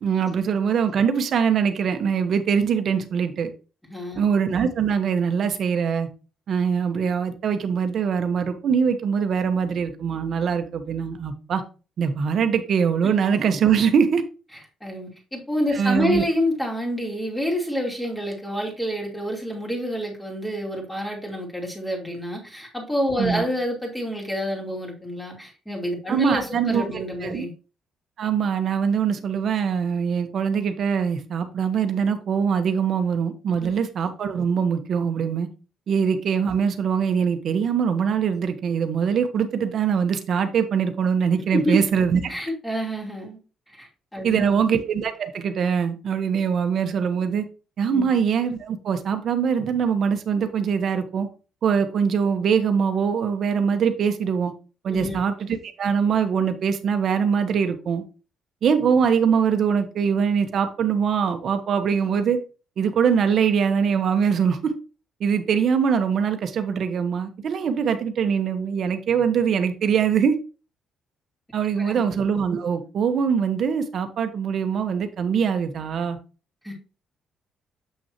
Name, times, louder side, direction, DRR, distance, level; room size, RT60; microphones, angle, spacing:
voice 1, 0.0-3.5 4.1-6.1 6.5-11.6 12.0-14.2 15.7-16.2 23.2-23.4 26.1-27.4 28.2-35.5 35.9-42.2 44.2-47.4 47.8-51.3 51.6-54.5 54.8-58.0 58.6-62.4 62.8-64.7 65.2-70.4 71.5-76.2, right 7 dB, 55° right, 8 dB, 1.1 m, -23 dB
voice 2, 3.9-4.2 14.8-27.5 33.6-33.7 41.5-41.8 42.3-43.4 43.7-44.5 47.9-48.2 54.9-55.2 71.8-72.1 76.6-76.7, equal, 5° left, -1 dB, 2.6 m, -28 dB
7.9 x 6.2 x 2.9 m, 0.34 s
cardioid pair, 125°, 0 cm